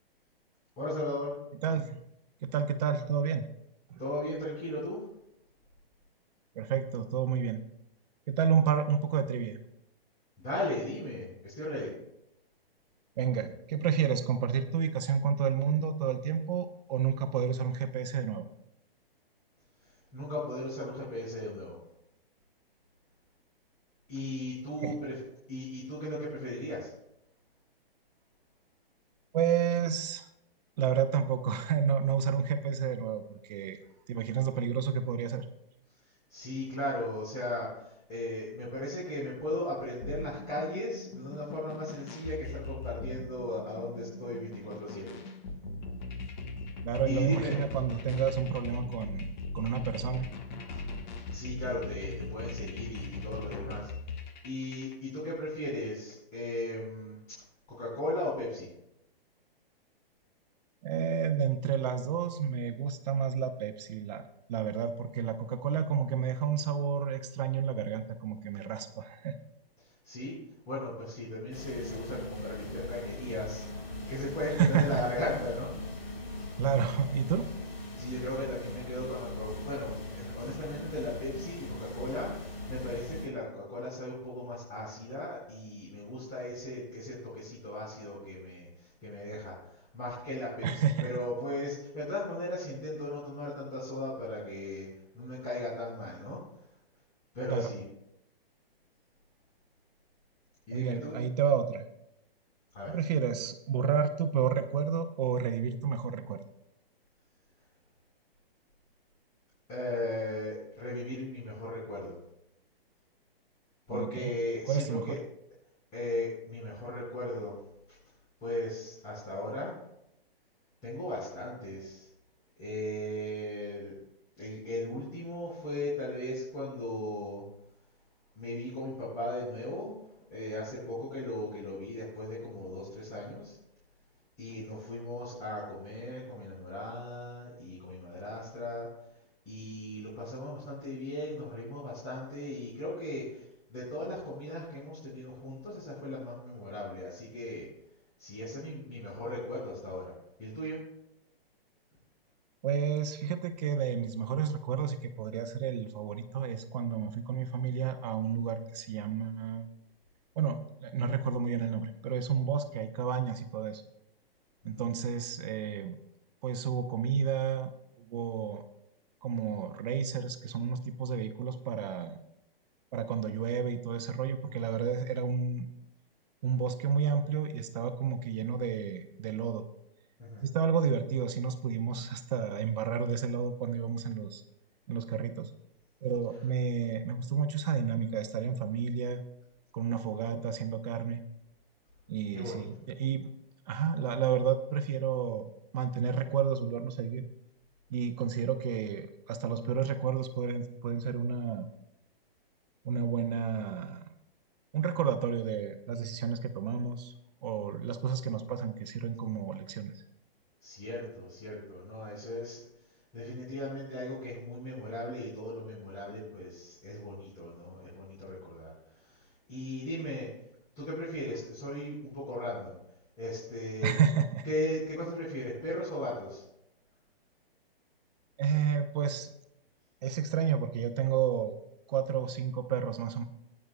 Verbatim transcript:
Hola Salvador, ¿Qué tal? ¿Qué tal? ¿Qué tal? ¿Todo bien? ¿todo bien, tranquilo tú? Perfecto, todo muy bien. ¿Qué tal un par, un poco de trivia? Dale, dime, estoy ready. Venga, ¿qué prefieres? ¿Compartir tu ubicación con todo el mundo todo el tiempo o nunca poder usar un G P S de nuevo? Nunca poder usar un G P S de nuevo. ¿Y tú, Ok. pref- y, y tú qué es lo que preferirías? Pues la verdad tampoco, no, no usar un G P S de nuevo, porque te imaginas lo peligroso que podría ser. Sí, claro, o sea, eh, me parece que me puedo aprender las calles de una forma más sencilla que estar compartiendo a, a dónde estoy veinticuatro siete. Claro, y Y luego dime, imagina cuando tengas un problema con, con una persona. sí, claro, te, te pueden seguir y, y todo lo demás. ¿Y, y tú qué prefieres? Em, ¿Coca-Cola o Pepsi? Eh, de entre las dos me gusta más la Pepsi, la, la verdad, porque la Coca-Cola como que me deja un sabor extraño en la garganta, como que me raspa. Sí, bueno, pues sí, también se, se usa como para limpiar cañerías que se pueden quedar en la garganta, ¿no? Claro, ¿y tú? Sí, yo creo que también me quedo con la Coca-Cola. Bueno, eh, honestamente de la Pepsi y Coca-Cola, me parece que la Coca-Cola sabe un poco más ácida y me gusta ese, ese toquecito ácido que me, que me deja, más que la Pepsi. Pero pues, de todas maneras intento no tomar tanta soda para que no me caiga tan mal, ¿no? Pero sí. Claro. Y Muy dime bien, tú, ahí te va otra. a ¿Qué ver. prefieres, borrar tu peor recuerdo o revivir tu mejor recuerdo? Eh, revivir mi mejor recuerdo. Ok, Porque ¿cuál es tu siento que mejor? eh, mi mejor recuerdo, pues hasta ahora, tengo bastantes. Eh, el, el último fue tal vez cuando me vi con mi papá de nuevo, eh, hace poco que lo, que lo vi después de como dos, tres años. Y nos fuimos a comer con mi enamorada y con mi madrastra y lo pasamos bastante bien, nos reímos bastante y creo que de todas las comidas que hemos tenido juntos, esa fue la más memorable. Así que sí, ese es mi, mi mejor recuerdo hasta ahora. ¿Y el tuyo? Pues fíjate que de mis mejores recuerdos y que podría ser el favorito es cuando me fui con mi familia a un lugar que se llama, bueno, no recuerdo muy bien el nombre, pero es un bosque, hay cabañas y todo eso. Entonces, eh, pues hubo comida, hubo como racers, que son unos tipos de vehículos para, para cuando llueve y todo ese rollo, porque la verdad era un, un bosque muy amplio y estaba como que lleno de, de lodo. Sí Ujú. estaba algo divertido, así nos pudimos hasta embarrar de ese lodo cuando íbamos en los, en los carritos. Pero me, me gustó mucho esa dinámica de estar en familia, con una fogata, haciendo carne. Qué Y bonito. sí, y ajá, la, la verdad prefiero mantener recuerdos, volverlos a vivir. Y considero que hasta los peores recuerdos pueden, pueden ser una, una buena, un recordatorio de las decisiones que tomamos o las cosas que nos pasan que sirven como lecciones. Cierto, cierto, no, eso es definitivamente algo que es muy memorable y todo lo memorable pues es bonito, ¿no? Es bonito recordar. Y dime, ¿tú qué prefieres? Soy un poco random. Este, ¿qué, qué cosas prefieres, perros o gatos? Eh, pues es extraño porque yo tengo cuatro o cinco perros más o menos.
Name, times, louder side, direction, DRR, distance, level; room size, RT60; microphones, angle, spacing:
voice 1, 0.8-1.4 4.0-5.1 10.4-11.9 19.8-21.8 24.1-25.2 25.5-26.9 36.0-45.2 47.0-47.6 51.3-53.9 54.4-57.4 57.7-58.7 69.8-70.4 70.7-73.6 74.1-76.0 77.9-94.9 95.1-96.4 97.3-97.8 100.7-101.2 102.7-103.0 109.7-112.2 113.9-115.2 115.9-117.6 117.9-118.0 118.4-119.7 120.8-122.1 122.6-123.9 124.4-127.4 128.3-129.9 130.3-133.6 134.4-138.9 139.4-143.4 143.7-147.7 148.2-150.1 150.4-150.8 164.7-164.9 180.2-180.4 192.3-192.7 210.6-212.6 213.1-220.3 220.7-222.8 223.2-224.0 224.4-226.4, left 1 dB, 25° left, -8 dB, 4.7 m, -37 dB
voice 2, 1.6-2.0 2.4-3.5 3.9-4.0 6.6-7.6 8.3-9.6 13.2-18.4 24.8-24.9 29.3-30.3 30.8-33.8 34.1-35.5 46.8-50.3 60.8-69.4 74.6-75.0 76.6-77.5 90.6-91.1 97.5-97.7 100.7-101.8 102.9-106.4 113.9-114.3 114.7-115.2 152.6-159.7 160.4-163.8 164.6-166.0 166.4-167.7 168.0-168.6 169.2-172.2 172.9-175.7 176.4-179.7 180.4-184.4 184.9-185.5 186.0-189.2 189.7-191.2 192.1-192.7 193.0-193.3 193.7-197.2 197.9-201.7 202.8-204.0 204.7-207.1 207.4-210.0 223.8-224.4 228.4-229.3 230.0-231.5 231.9-233.2, right 7 dB, 45° right, 8 dB, 0.7 m, -30 dB
sound 1, 40.0-55.0, left 3 dB, 50° left, 1.3 m, -40 dB
sound 2, 71.5-83.3, left 2 dB, 70° left, 3.3 m, -40 dB
17.5 x 9.7 x 2.2 m, 0.81 s
hypercardioid pair, 130°, 30 cm